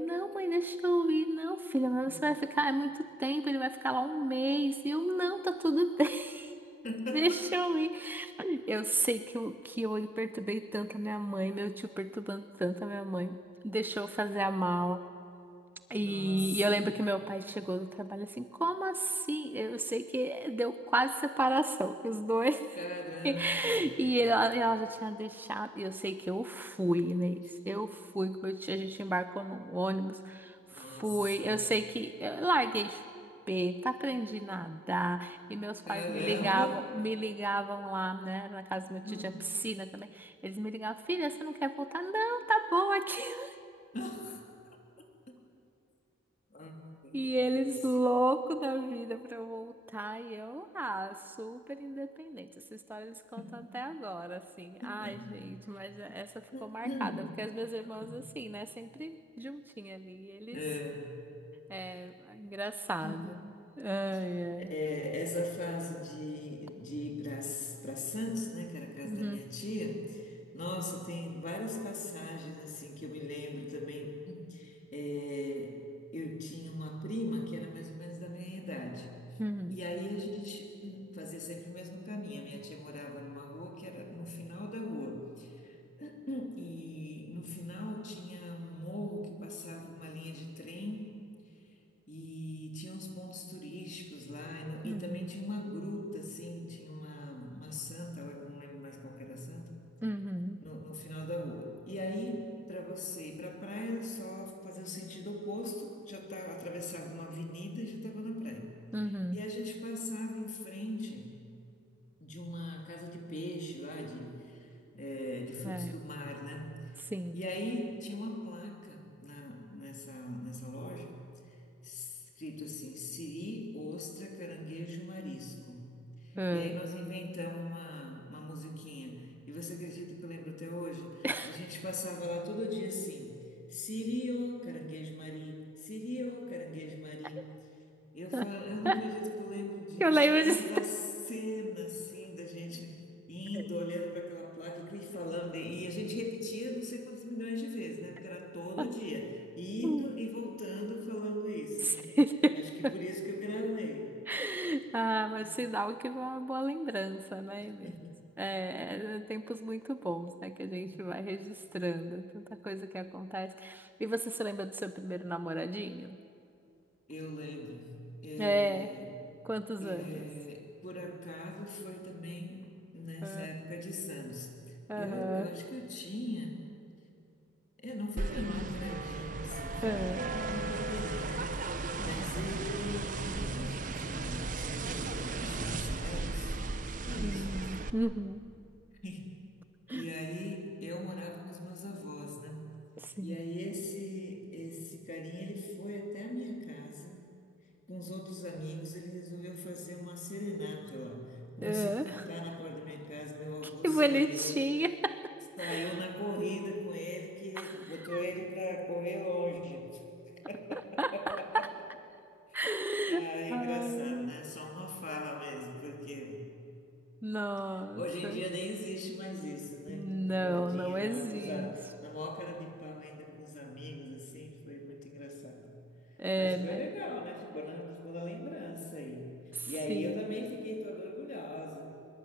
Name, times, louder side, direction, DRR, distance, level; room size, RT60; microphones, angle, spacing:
voice 1, 0.0-6.5 7.1-13.4 13.6-15.0 15.9-22.8 23.2-33.0 33.5-43.5 47.1-57.1 57.4-60.6 61.7-63.4 63.8-64.7 69.0-69.4 79.4-79.8 94.8-95.3 100.0-100.6 108.9-109.4 115.6-116.0 117.1-117.4 126.3-126.8 131.2-131.6 137.4-137.5 138.3-138.4 138.8-139.0 140.0-140.9 143.5-143.6 149.8-150.1 151.8-152.9 154.3-157.9 158.4-166.2 168.4-168.9 169.4-170.3 173.2-173.5 174.9-175.5 179.8-180.2 182.0-182.3 187.2-188.4 189.9-190.1 193.0-193.4 201.6-202.3 203.8-205.3 205.6-206.0 207.6-207.7 208.1-208.2 210.7-211.7 212.5-214.3 217.2-218.4 219.9-221.7 226.2-226.9 229.5-230.3, right 1 dB, 10° right, 11 dB, 0.7 m, -33 dB
voice 2, 6.8-7.4 15.9-16.8 22.8-23.9 30.7-31.6 35.8-36.8 39.0-39.5 43.9-44.5 45.3-45.4 46.5-46.8 47.0-47.3 47.6-47.7 53.4-53.5 54.8-55.5 56.5-57.3 58.0-58.2 60.5-61.2 61.8-62.1 63.0-63.3 64.7-75.8 76.1-79.1 79.7-91.2 92.1-99.7 100.6-108.7 109.3-111.3 112.2-114.7 114.9-116.8 117.3-121.2 121.8-125.9 126.2-133.4 133.7-137.5 138.1-140.9 141.3-143.0 143.3-152.2 152.5-154.1 155.4-155.5 157.6-158.2 160.8-161.0 167.1-167.9 168.2-169.1 169.8-172.7 172.9-176.6 177.8-187.7 189.0-189.4 189.9-192.7 193.2-197.3 197.9-204.6 205.6-211.7 212.5-212.6 213.1-216.5 217.7-225.7 226.3-229.4 229.7-231.9, left 1 dB, 35° left, 3 dB, 3.2 m, -40 dB
Big Ben (From Westminster Bridge), 178.2-187.9, right 2 dB, 40° right, 1.0 m, -36 dB
24.0 x 22.5 x 9.3 m, 2.6 s
head